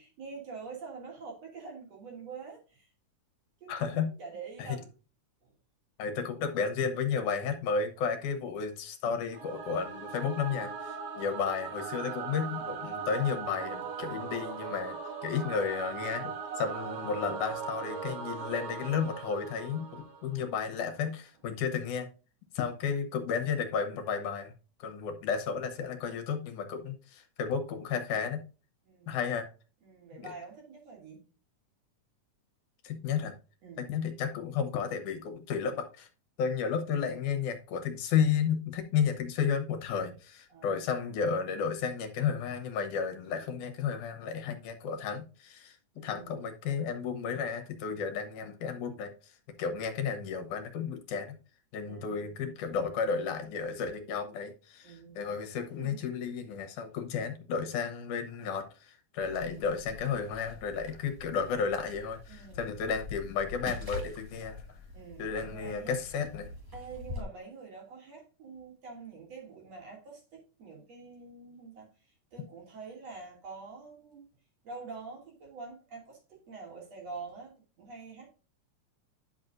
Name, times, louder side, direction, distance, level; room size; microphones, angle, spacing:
voice 1, 0.0-2.9 3.6-4.9 5.4-5.5 28.9-29.1 29.8-31.2 33.6-33.9 40.5-40.8 45.9-46.5 51.9-52.4 54.8-55.3 55.8-56.0 59.2-59.7 62.3-62.7 64.9-66.0 66.7-71.9 72.3-74.3 74.6-78.3, right 4 dB, 55° right, 3.6 m, -46 dB
voice 2, 3.7-4.1 4.6-4.8 6.0-15.0 15.2-22.1 22.5-24.5 24.8-28.4 29.1-29.5 30.1-30.3 32.8-33.3 33.8-36.1 36.4-49.1 49.6-51.4 51.7-64.6 65.2-66.5, left 6 dB, 75° left, 2.5 m, -33 dB
Singing / Musical instrument, 9.3-20.6, right 6 dB, 75° right, 2.8 m, -39 dB
sound 1, 59.2-67.2, left 2 dB, 15° right, 0.8 m, -45 dB
10.5 x 6.1 x 2.5 m
omnidirectional pair, 3.6 m